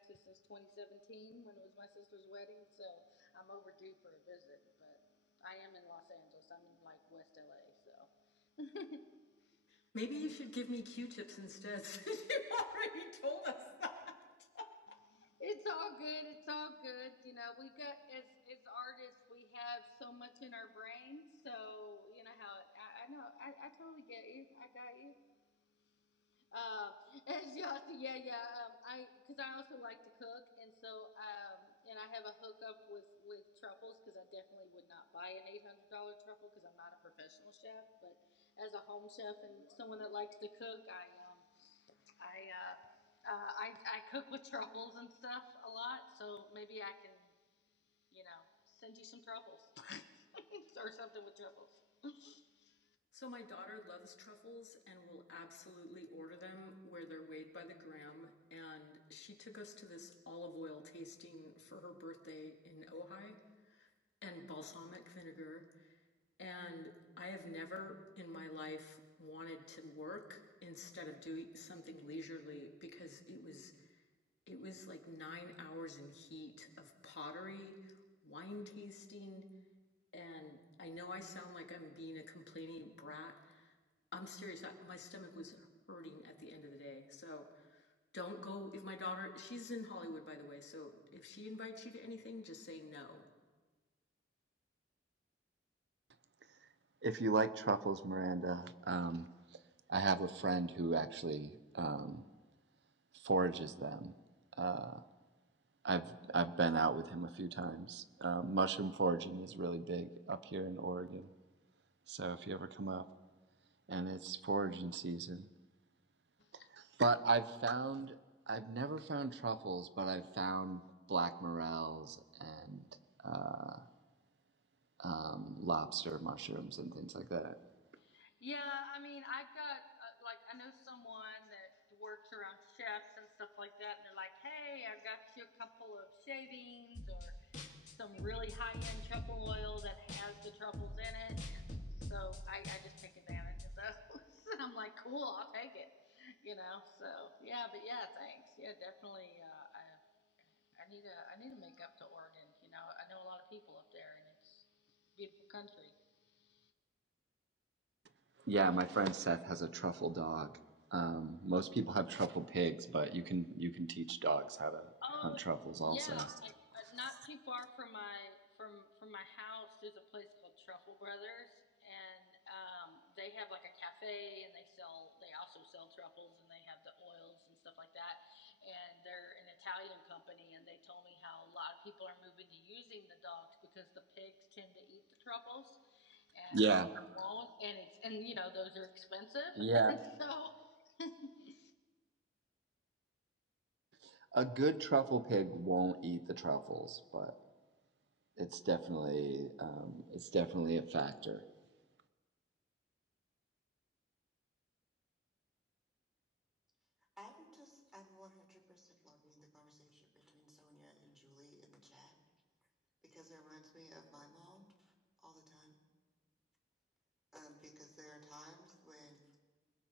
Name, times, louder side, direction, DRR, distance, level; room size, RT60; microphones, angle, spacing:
voice 1, 0.0-5.0 5.4-8.1 8.6-9.0 15.1-25.1 26.5-42.8 43.2-47.3 48.1-52.7 116.6-116.7 128.0-137.5 137.8-150.0 150.7-154.6 155.2-155.9 156.4-156.6 165.0-165.4 165.8-183.5 183.7-185.0 185.3-186.6 187.2-191.7, left 4 dB, 70° left, 8 dB, 1.0 m, -48 dB
voice 2, 9.9-14.1 14.5-14.7 53.1-63.4 63.8-63.9 64.2-65.6 66.4-66.9 67.2-73.7 74.5-77.9 78.2-79.5 80.1-83.7 84.1-87.5 87.7-87.8 88.1-93.2, left 2 dB, 85° left, 2 dB, 2.4 m, -47 dB
voice 3, 97.0-99.3 99.9-102.2 103.1-104.1 104.6-105.0 105.8-111.3 112.1-113.0 113.9-115.5 116.7-118.2 118.5-120.8 121.1-122.8 123.2-123.8 125.0-127.5 158.4-160.5 160.9-164.9 165.2-166.3 186.5-187.1 189.6-189.9 194.0-197.3 198.4-201.4, right 3 dB, 70° right, 13 dB, 0.8 m, -36 dB
sound 1, 136.9-137.3 137.5-140.5 140.7-143.6, left 1 dB, 45° left, 2.4 m, -45 dB
voice 4, 207.2-212.2 213.0-215.8 217.3-219.4, equal, 5° right, 1 dB, 4.0 m, -60 dB
27.5 x 20.5 x 4.6 m, 1.3 s
head